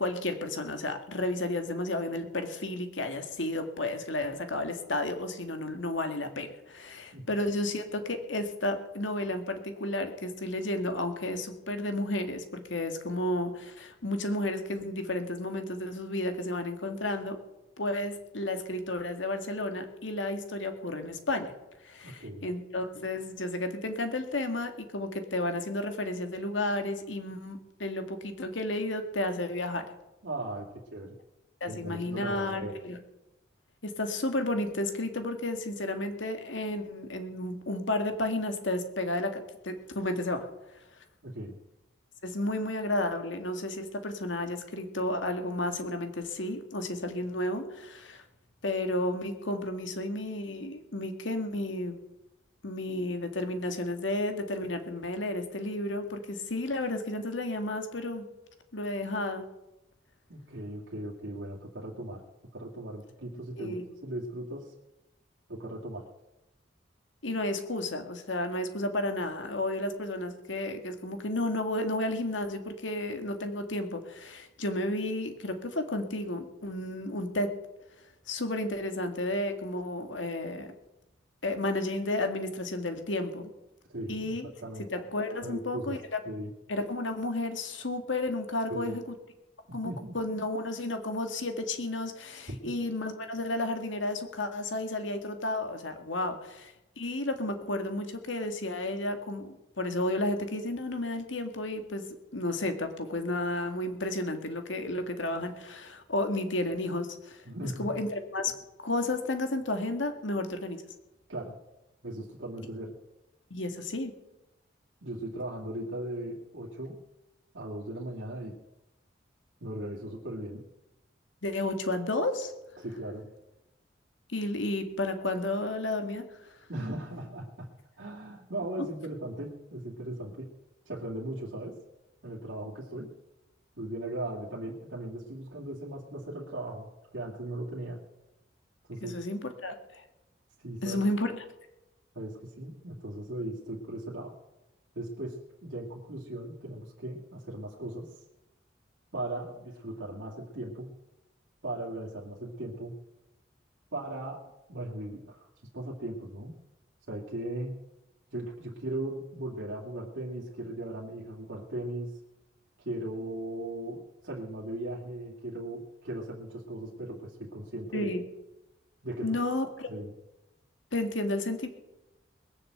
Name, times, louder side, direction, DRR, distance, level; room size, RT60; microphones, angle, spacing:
voice 1, 0.0-17.4 17.8-21.5 21.8-29.9 31.6-33.0 33.8-40.5 42.2-48.2 48.6-52.0 52.6-58.3 58.7-59.5 63.6-63.8 67.2-77.5 78.3-80.7 81.4-83.5 84.1-84.5 84.8-86.2 86.7-89.0 89.7-102.1 102.3-108.6 108.8-110.8 113.5-114.1 121.4-122.5 124.3-126.3 128.8-128.9 139.0-140.0 140.8-141.4 167.9-168.2 169.2-169.9 170.9-171.7, left 1 dB, 90° left, 7 dB, 2.0 m, -32 dB
voice 2, 22.0-22.5 30.2-31.1 31.7-32.8 41.2-41.6 60.3-64.7 65.5-66.1 83.9-84.9 85.4-86.0 86.2-86.5 88.7-89.0 89.7-90.2 92.5-92.7 107.5-107.8 111.3-111.6 112.0-112.9 115.0-117.0 117.5-118.6 119.6-120.7 122.8-123.2 126.7-127.7 128.0-130.5 130.9-131.8 132.2-133.1 133.8-138.0 138.9-139.2 140.6-141.0 142.1-144.3 145.0-148.1 149.1-150.9 151.6-153.0 153.9-154.4 154.7-155.5 155.7-156.6 157.1-157.8 158.3-162.2 162.8-168.1 169.0-169.4 169.9-170.1, right 1 dB, 90° right, -3 dB, 2.3 m, -38 dB
21.0 x 7.1 x 7.9 m, 0.96 s
head